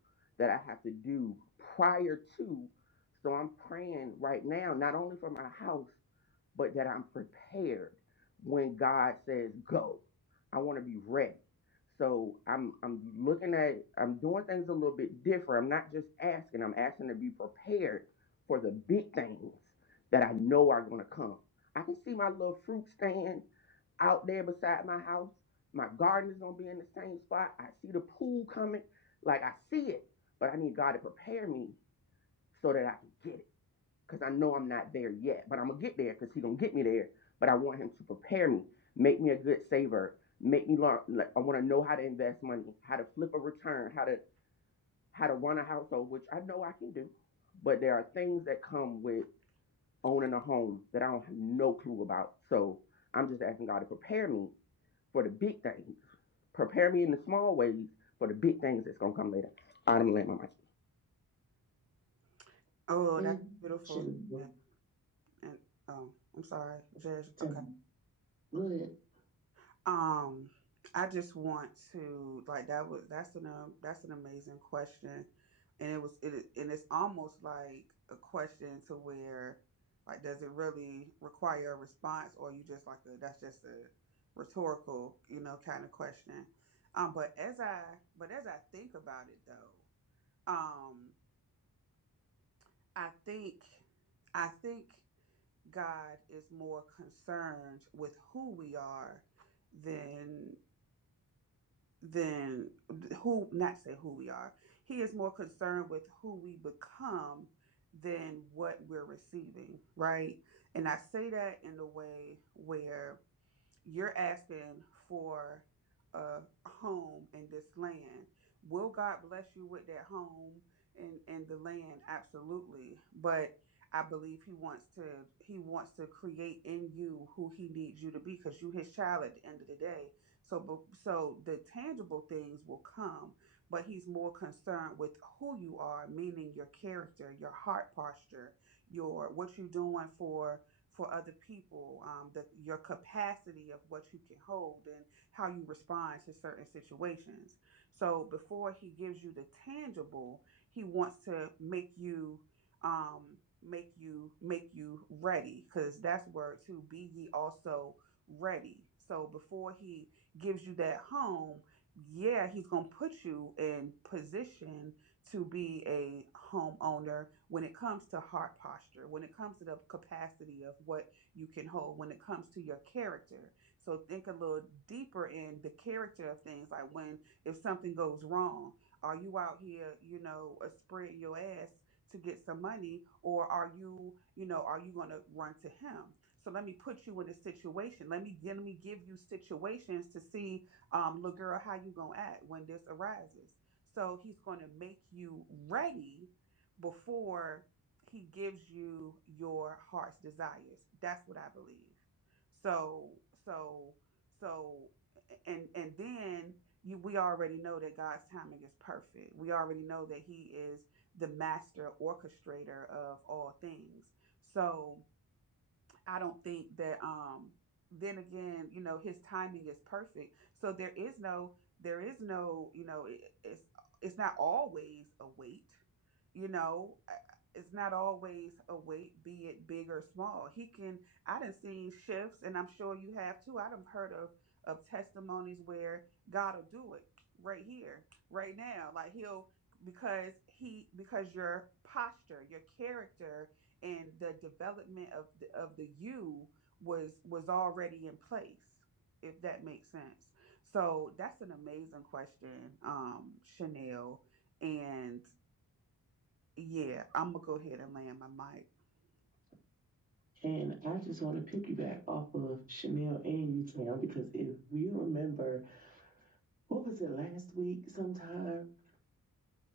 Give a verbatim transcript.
that I have to do prior to. So I'm praying right now, not only for my house, but that I'm prepared when God says go. I want to be ready. So I'm I'm looking at, I'm doing things a little bit different. I'm not just asking, I'm asking to be prepared for the big things that I know are going to come. I can see my little fruit stand out there beside my house. My garden is going to be in the same spot. I see the pool coming. Like, I see it, but I need God to prepare me so that I can get it. Because I know I'm not there yet, but I'm going to get there because he's going to get me there. But I want him to prepare me, make me a good saver, make me learn. Like, I want to know how to invest money, how to flip a return, how to how to run a household, which I know I can do. But there are things that come with owning a home that I don't have no clue about. So I'm just asking God to prepare me for the big things. Prepare me in the small ways for the big things that's going to come later. I'm going to land my mic. Oh, that's beautiful. Yeah. And um, I'm sorry. Okay. Go ahead. Um, I just want to like that was that's an um, that's an amazing question, and it was it and it's almost like a question to where like does it really require a response, or you just like a, that's just a rhetorical, you know, kind of question. Um, but as I but as I think about it though, um. I think, I think God is more concerned with who we are than, than who, not say who we are. He is more concerned with who we become than what we're receiving, right? And I say that in a way where you're asking for a home in this land. Will God bless you with that home in, in the land? Absolutely. But I believe he wants to he wants to create in you who he needs you to be, because you his child at the end of the day. So so the tangible things will come, but he's more concerned with who you are, meaning your character, your heart posture, your what you're doing for for other people, um, the, your capacity of what you can hold and how you respond to certain situations. So before he gives you the tangible, he wants to make you, um, make you, make you ready, because that's word too. Be ye also ready. So before he gives you that home, yeah, he's gonna put you in position to be a homeowner when it comes to heart posture, when it comes to the capacity of what you can hold, when it comes to your character. So think a little deeper in the character of things, like when, if something goes wrong, are you out here, you know, uh, spreading your ass to get some money, or are you, you know, are you going to run to him? So let me put you in a situation. Let me, let me give you situations to see, um, little girl, how you going to act when this arises. So he's going to make you ready before he gives you your heart's desires. That's what I believe. So, so, so, and, and then you, we already know that God's timing is perfect. We already know that he is the master orchestrator of all things. So I don't think that, um, then again, you know, his timing is perfect. So there is no, there is no, you know, it, it's, it's not always a wait, you know, it's not always a wait, be it big or small. He can, I done seen shifts, and I'm sure you have too. I done heard of, of testimonies where God will do it right here, right now. Like he'll, because he, because your posture, your character, and the development of the, of the you was, was already in place, if that makes sense. So that's an amazing question, um, Chanel. And yeah, I'm going to go ahead and land my mic. And I just want to piggyback off of Chanel and you, Tam, because if we remember, what was it, last week sometime?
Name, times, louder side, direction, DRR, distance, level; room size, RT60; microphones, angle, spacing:
voice 1, 0.4-1.3 1.6-2.7 3.2-5.8 6.6-7.9 8.4-10.0 10.5-11.3 12.0-18.0 18.5-19.5 20.1-21.4 21.7-23.4 24.0-25.3 25.7-28.8 29.2-30.0 30.4-31.7 32.6-33.0 33.2-33.4 34.1-37.1 37.4-38.6 39.0-40.1 40.4-44.2 45.1-47.1 47.6-49.3 50.0-52.8 53.1-54.5 55.1-55.9 56.5-57.9 58.2-59.5 59.9-60.5, left 6 dB, 30° left, 10 dB, 0.4 m, -33 dB
voice 2, 62.9-63.3 63.6-64.0 64.4-64.5 65.4-65.6 65.9-67.3 69.6-70.5 70.9-75.2 75.8-77.8 78.1-79.5 80.1-83.9 84.4-86.5 86.9-89.7 90.5-91.1 93.0-93.8 94.3-95.0 95.7-99.2 99.7-100.6 102.0-107.5 107.9-113.2 113.9-115.6 116.1-118.3 118.6-120.6 120.9-123.5 123.9-130.1 130.5-140.6 140.9-152.4 152.8-153.4 153.6-157.9 158.3-158.7 159.1-164.9 165.3-178.7 179.0-181.7 182.1-184.1 184.4-186.1 186.4-193.5 193.9-196.3 196.8-197.6 198.1-200.8 201.0-201.8 202.6-203.2 203.5-203.9 204.4-204.9 205.3-206.5 206.8-210.8 211.1-214.0 214.5-215.0 216.1-217.5 217.9-221.5 221.8-223.2 223.4-223.6 224.0-225.6 226.3-227.2 227.5-234.3 234.6-236.0 236.3-237.0 237.4-238.0 238.3-239.4 239.8-243.5 243.8-246.5 246.8-248.6 249.2-254.2 254.6-255.2 256.6-258.6, right 7 dB, 40° right, 11 dB, 0.6 m, -41 dB
voice 3, 63.8-64.5 67.4-67.7 68.5-68.9 260.4-266.4 266.7-268.7, right 4 dB, 20° right, -2 dB, 3.3 m, -38 dB
8.3 x 3.2 x 4.6 m, 0.32 s
wide cardioid pair, 80°, 37 cm